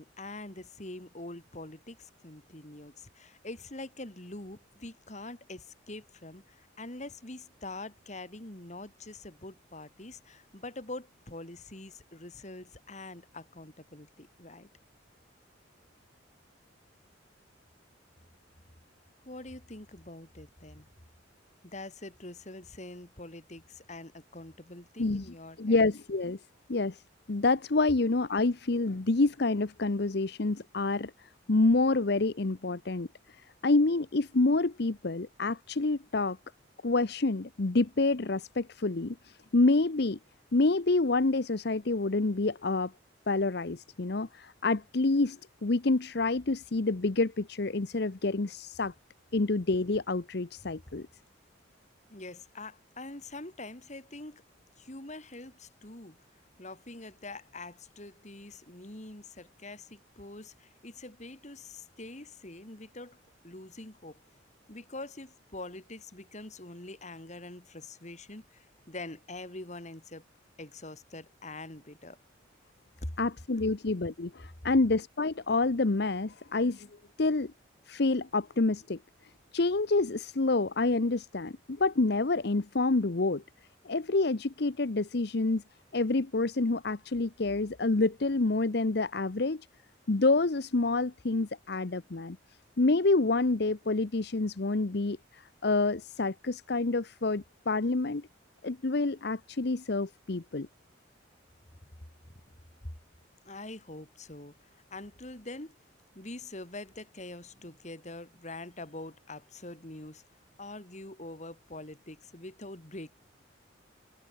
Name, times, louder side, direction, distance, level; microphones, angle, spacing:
voice 1, 0.0-14.7 19.2-20.9 21.6-25.9 50.9-51.0 52.1-54.4 54.8-56.2 56.6-64.2 64.7-70.2 70.6-72.2 73.0-73.1 101.8-101.9 102.8-102.9 103.4-105.8 106.1-110.2 110.6-113.1, left 2 dB, 35° left, 2.8 m, -44 dB
voice 2, 25.6-26.4 26.7-27.0 27.3-31.1 31.5-33.1 33.6-36.4 36.8-39.2 39.5-40.2 40.5-42.9 43.3-48.9 49.3-51.1 73.2-76.9 77.2-77.5 77.9-79.0 79.5-83.4 83.8-85.6 85.9-89.6 90.1-92.4 92.8-98.3 98.6-100.7, left 3 dB, 55° left, 0.8 m, -28 dB
head